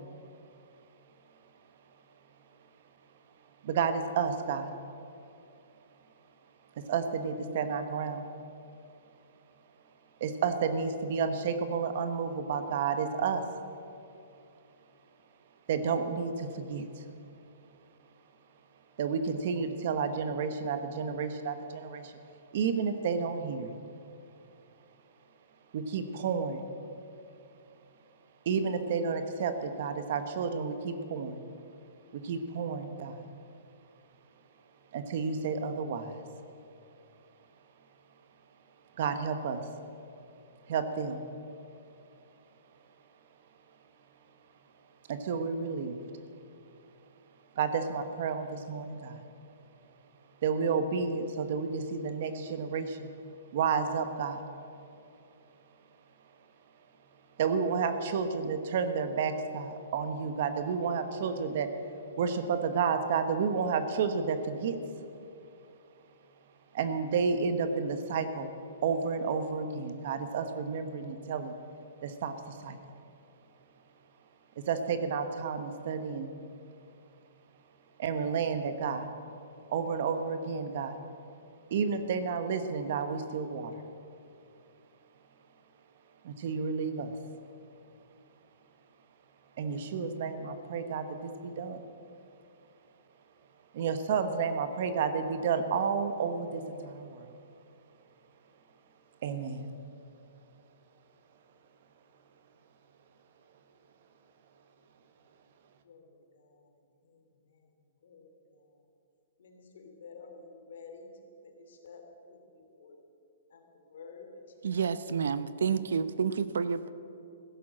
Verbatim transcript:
But God, it's us, God. It's us that need to stand our ground. It's us that needs to be unshakable and unmovable by God. It's us that don't need to forget. That we continue to tell our generation after generation after generation, even if they don't hear it. We keep pouring. Even if they don't accept it, God, it's our children, we keep pouring. We keep pouring, God, until you say otherwise. God, help us. Help them. Until we're relieved. God, that's my prayer on this morning, God. That we're obedient so that we can see the next generation rise up, God. That we won't have children that turn their backs, God, on you, God. That we won't have children that worship other gods, God. That we won't have children that forgets. And they end up in the cycle over and over again. God, it's us remembering and telling that stops the cycle. It's us taking our time and studying and relaying that, God, over and over again, God. Even if they're not listening, God, we still water. Until you relieve us. In Yeshua's name, I pray, God, that this be done. In your son's name, I pray, God, that it be done all over this entire world. Amen. Minister Yvette, are you ready to finish up looking for um, the word that you Yes, ma'am. Thank you. Thank you for your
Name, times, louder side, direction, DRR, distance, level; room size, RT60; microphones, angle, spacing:
voice 1, 3.6-4.7 6.8-8.3 10.2-13.4 15.7-17.0 19.0-22.1 22.5-23.7 25.7-26.6 28.4-31.4 32.1-33.2 34.9-36.2 39.0-39.7 40.7-41.2 45.1-46.0 47.6-49.2 50.4-53.1 53.5-54.4 57.4-61.7 62.2-64.8 66.7-68.5 68.8-71.5 72.0-72.8 74.7-76.3 78.0-79.1 79.7-81.0 81.7-83.7 86.2-87.1 89.6-91.8 93.7-97.3 99.2-99.7, right 5 dB, 40° right, 9 dB, 1.1 m, -31 dB
voice 2, 108.0-108.6 109.4-111.1 111.4-112.0 112.3-113.0 113.5-114.3 114.7-115.0, left 5 dB, 65° left, 4 dB, 2.8 m, -51 dB
voice 3, 114.6-116.9, right 6 dB, 80° right, 14 dB, 0.7 m, -29 dB
16.0 x 10.5 x 7.6 m, 2.6 s
hypercardioid pair, 175°, 0 cm